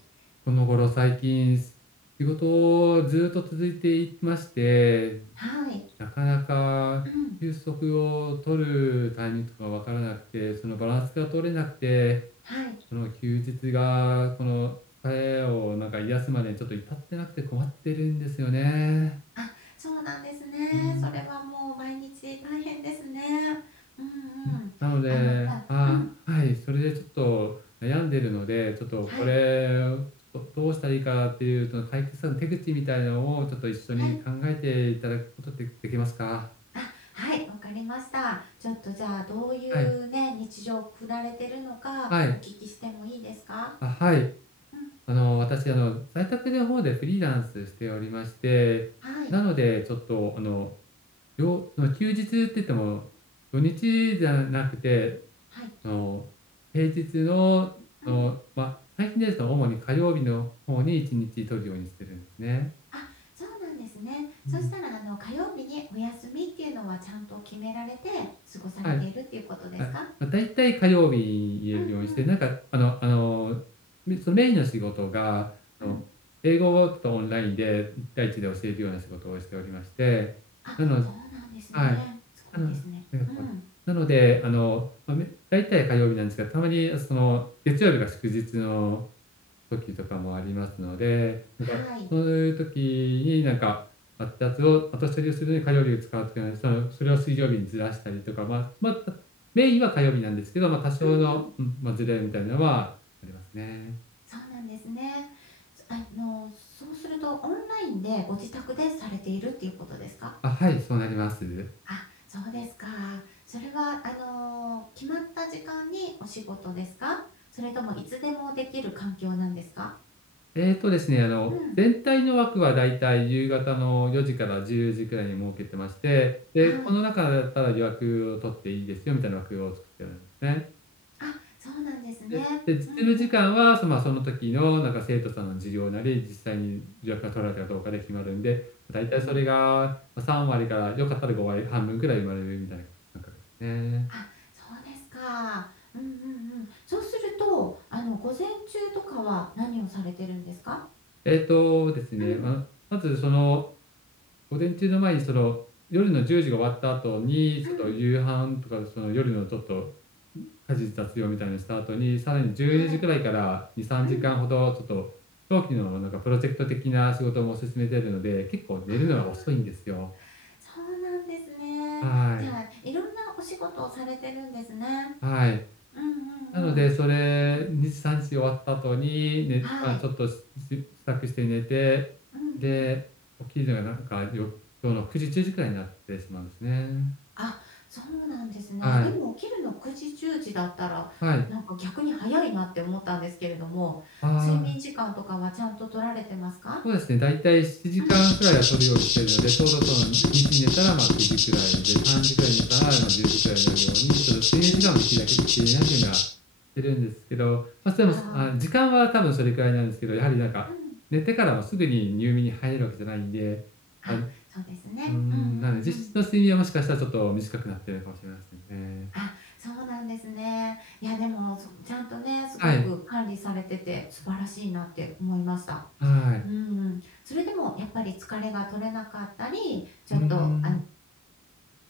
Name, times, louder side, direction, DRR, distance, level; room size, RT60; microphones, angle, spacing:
voice 1, 0.5-1.6 2.2-5.3 6.2-7.0 7.4-12.2 12.9-14.7 15.0-19.2 20.7-21.2 24.4-24.5 24.8-26.0 26.3-27.5 27.8-30.1 30.3-35.2 35.5-36.5 39.7-39.9 42.1-42.3 43.8-44.3 45.1-48.8 49.3-50.7 51.4-53.0 53.5-55.2 55.8-56.2 56.7-57.7 58.1-58.7 59.0-62.7 64.5-64.7 68.8-69.0 69.8-69.9 70.2-73.6 74.1-75.4 75.8-76.0 76.4-80.3 80.8-81.1 81.7-82.0 82.5-82.8 83.1-83.2 83.9-89.0 90.1-91.8 92.1-93.8 94.2-98.9 99.5-102.9 103.2-103.9 110.4-111.7 120.6-129.7 130.0-130.6 132.3-132.4 132.7-138.6 138.9-139.9 140.3-142.8 143.6-144.1 151.3-152.6 152.9-153.6 154.5-155.6 155.9-159.9 160.3-165.0 165.5-170.1 172.0-172.5 175.2-175.6 176.5-180.3 180.6-182.0 182.6-183.0 183.6-184.5 184.8-187.1 188.8-189.1 191.2-191.4 194.2-194.7 196.8-206.2 206.8-207.6 207.9-210.7 211.1-213.6 214.1-214.3 215.1-218.4 218.7-219.1 222.6-222.9 226.0-226.4 230.1-230.8, left 1 dB, 45° left, 4 dB, 2.1 m, -25 dB
voice 2, 5.4-5.8 7.0-7.4 12.5-12.7 19.4-24.7 25.1-26.1 29.1-29.3 34.0-34.1 36.7-42.1 42.8-43.7 44.7-44.9 49.0-49.4 55.5-55.7 58.0-58.3 62.9-63.0 63.4-64.2 64.5-70.0 71.7-72.3 75.8-76.0 80.6-80.8 81.1-82.2 82.5-83.0 83.3-83.6 91.6-92.1 101.0-101.5 104.3-105.6 105.9-110.3 111.9-112.0 112.3-113.2 113.5-117.2 117.5-119.9 121.5-121.8 126.6-127.0 131.2-131.3 131.6-132.6 132.9-133.3 139.1-139.4 144.1-144.2 144.6-145.6 145.9-150.8 152.2-152.5 157.6-158.0 162.7-163.0 164.0-164.3 168.9-169.4 170.2-175.1 175.9-176.8 177.4-177.6 179.6-180.0 182.3-182.9 187.4-196.8 198.0-198.2 200.2-200.4 204.6-205.0 208.1-208.5 210.7-211.0 214.0-214.2 214.5-216.1 219.1-225.8 226.1-230.8, left 2 dB, 65° left, -2 dB, 7.0 m, -33 dB
sound 1, 198.1-206.2, left 5 dB, 85° left, 2.4 m, -22 dB
13.0 x 8.6 x 5.2 m, 0.34 s
head